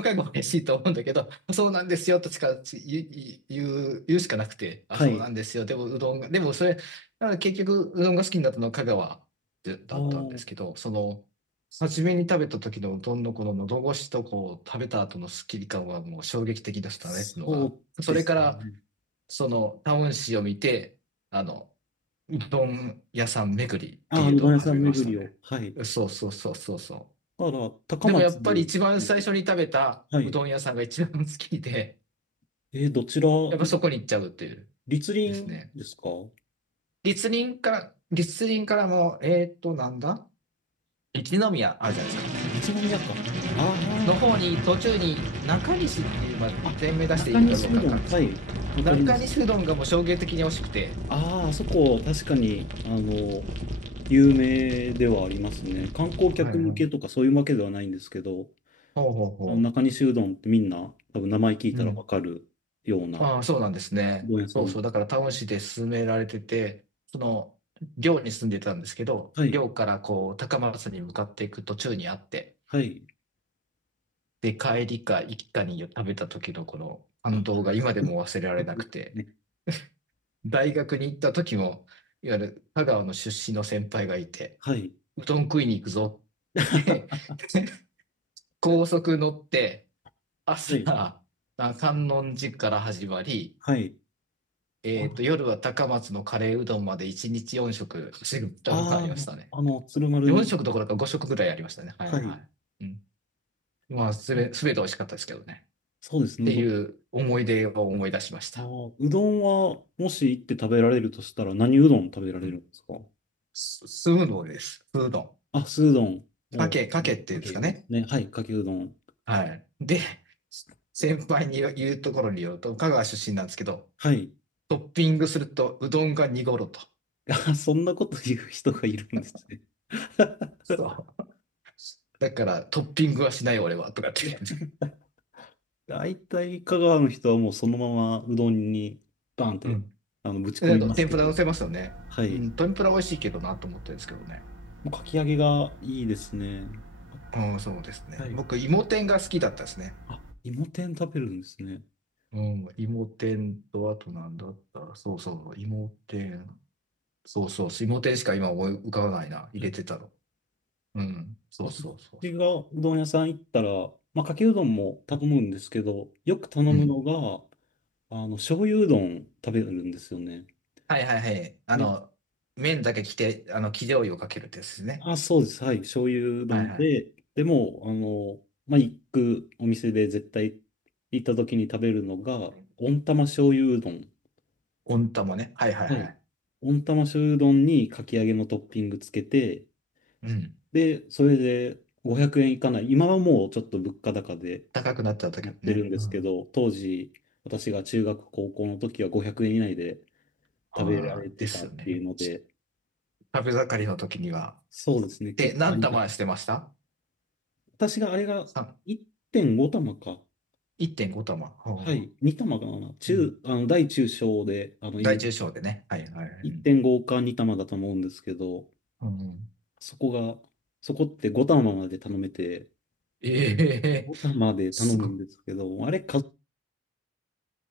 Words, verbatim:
回も嬉しいと思うんだけど、そうなんですよとしか言う、言う、言うしかなくて、あ、そうなんですよ。でもうどんが、でもそれ、だから結局うどんが好きになったのは香川でだったんですけど、その、初めに食べた時のうどんのこの喉越しとこう食べた後のスッキリ感はもう衝撃的でしたね。のがそうそれですからね。そのタウン誌を見て、あの、うどん屋さん巡りってああ、いううどんのを屋さん始めまし巡たりを。ね。はい。そうそうそうそうそう。だから、高でもやっぱり松一番最で、初に食べたはうい。どん屋さんが一番好きで、えーどちら、やっぱそこに行っちゃうっていう立林ですね。ですか？立林から、立林からも、えーっと、なんだ一宮あるじゃないですか。一宮か。あの方に途中に中西っていう、まあ、あ、店名出してい中いかど西ううかわどかんん。ないですはけい。ど、わかりま中す。西うどんがもう衝撃的に美味しくて、ああ、あそこ、確かに、あの、有名ではありますね。観光は客い向はい。けとかそういうわけではないんですけど、ほうほうあのほ中西うどんってみんな多分名前聞いうたらわん。かるようなああ、そうなんですうね。どん屋さ。そうんそう。だからタウン市で勧められてて、その、寮に住んでたんですけど、はい。寮からこう、高松に向かっていく途中にあって、はい。で、帰りか行きかに食べた時のこのあ感動が今でも忘れられなくて、ね。大学に行った時も、いわゆる香川の出身の先輩がいて、はい。うどん食いに行くぞって高速乗ってはい。朝、あ観音寺から始まり、はい。えっと、あ、夜は高松のカレーうどんまでいちにちよん食走ることがありましたあね。あ、あの、鶴丸よんに、食どころかご食ぐらいありましたね。はいははい。い。うん。まあ、すべ、すべて美味しかったですけどね。そうですっね。てぼいう思い出を思い出しましあた。ーうどんは、もし行って食べられるとしたら何うどん食べられるんですか？す酢うどんです。酢うどん。あ、酢うどん。かおけ、かけっていうんですかね。ね。はい。かけうどん。はい。で、先輩に言うところによると、香川出身なんですけど、はい。トッピングするとうどんが濁ると。あ、そんなこと言う人がいるんですね。そう。だからトッピングはしない俺はとかって言う。大体香川の人はもうそのままうどんにバンって、うん。あのぶち込みますけど。天ぷら乗せますよね。はい。うん、天ぷら美味しいけどなと思ってるんですけどね。もうかき揚げがいいですね。うん、そうですね。はい。僕、芋天が好きだったですね。あ、芋天食べるんですね。うん、芋天と、あとなんだったそうそう、芋天。そうそう、芋天しか今思い浮かばないな、入れてたの。うん、そうそうそう。私がうどん屋さん行ったら、まあ、かけうどんも頼むんですけど、よく頼むのが、あの、醤油うどん食べるんですよね。はいはいはい。あね。の、麺だけ着て、あの、生醤油をかけるってやつですね。あ、そうです。はい。醤油うどはいんはい。で、でも、あの、まあ、行くお店で絶対行った時に食べるのが、温玉醤油うどん。温玉ね。はいはいははい。い。温玉醤油うどんにかき揚げのトッピングつけて、うん。で、それでごひゃくえんいかない。今はもうちょっと物価高で高くなった時やってるね。んですけど、当時、私が中学、高校の時はごひゃくえん以内で食べられてたっていうので、食べ盛りの時には。そうですね。で、何玉してました？私があれが いってんご 玉か。いってんご 玉。はい。に玉かな。中、あの大中小で。あの大中小でね。はいはい。いってんご かに玉だと思うんですけど、うん、そこが、そこってご玉まで頼めて、ええー、ご玉で頼むんですけど、あれか、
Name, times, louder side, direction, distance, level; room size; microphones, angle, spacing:
voice 1, 0.0-9.1 9.6-11.2 11.7-17.7 18.0-18.6 19.3-20.9 21.3-21.6 22.3-24.9 25.8-27.0 28.0-30.0 30.2-31.9 33.5-34.6 35.5-35.6 37.0-40.2 41.1-42.3 44.0-48.0 48.8-50.9 56.4-56.8 59.0-59.6 61.7-62.0 63.2-64.2 64.5-66.7 67.1-67.4 68.0-72.4 74.4-77.0 77.2-79.0 79.7-79.9 80.4-81.8 82.2-82.5 82.8-84.5 85.2-86.1 86.7-87.0 87.5-87.8 88.6-89.8 90.5-91.1 91.6-93.5 94.8-99.4 100.3-102.4 102.8-103.0 103.9-105.6 106.5-106.9 107.1-108.6 112.4-112.5 113.5-115.3 116.6-117.8 119.3-120.1 120.5-120.6 121.0-123.8 124.7-126.8 130.8-131.0 131.8-131.9 132.2-134.5 139.6-139.8 140.6-141.9 142.3-144.4 147.3-149.9 152.3-156.5 157.3-160.0 160.9-161.3 161.6-162.0 166.7-166.9 170.9-172.0 172.6-175.0 176.5-176.8 182.5-182.6 184.9-186.1 190.2-190.5 194.7-196.2 200.7-202.3 203.3-204.5 205.4-206.6 208.6-208.7 210.8-211.9 213.1-213.2 215.0-216.6 219.0-219.4 223.2-224.2 224.7-225.1, right 2 dB, 65° right, 1.0 m, -27 dB
voice 2, 9.9-10.4 17.1-17.7 24.1-25.7 27.4-28.7 29.0-29.1 30.1-30.3 32.7-33.7 34.9-36.3 42.6-43.2 43.5-44.2 46.6-46.7 47.2-48.4 48.8-49.1 51.1-53.4 54.1-58.5 59.5-62.4 62.9-63.2 64.2-64.7 69.4-69.6 72.7-73.0 77.3-77.4 79.1-79.2 84.6-84.9 86.5-87.0 90.7-90.9 93.6-93.9 95.0-95.2 98.7-99.2 99.5-100.4 102.1-102.3 104.3-104.4 106.1-106.6 108.6-112.6 112.9-113.0 115.5-116.2 116.5-116.7 117.4-118.9 124.0-124.3 127.3-129.2 129.9-130.8 134.2-134.9 135.4-135.5 135.9-138.9 139.4-139.8 140.2-140.9 142.1-142.4 144.8-146.8 148.2-148.4 150.1-150.2 150.4-151.8 159.6-159.7 161.6-161.7 162.2-163.9 164.1-167.4 168.1-170.4 171.7-171.9 175.0-177.0 177.4-178.4 178.7-180.5 181.1-182.5 182.8-184.0 185.9-186.1 186.6-189.6 190.7-191.8 192.0-194.6 195.4-197.1 197.5-200.0 200.8-202.4 204.7-205.3 205.6-205.9 207.8-208.5 208.9-209.0 209.3-210.2 211.8-215.2 216.4-218.6 219.8-220.4 220.8-222.6 224.2-226.2, left 3 dB, 40° left, 0.6 m, -25 dB
sound 1, 41.8-56.3, equal, 40° right, 1.4 m, -32 dB
sound 2, 140.8-150.3, right 1 dB, 80° right, 1.5 m, -43 dB
18.5 x 6.5 x 3.3 m
head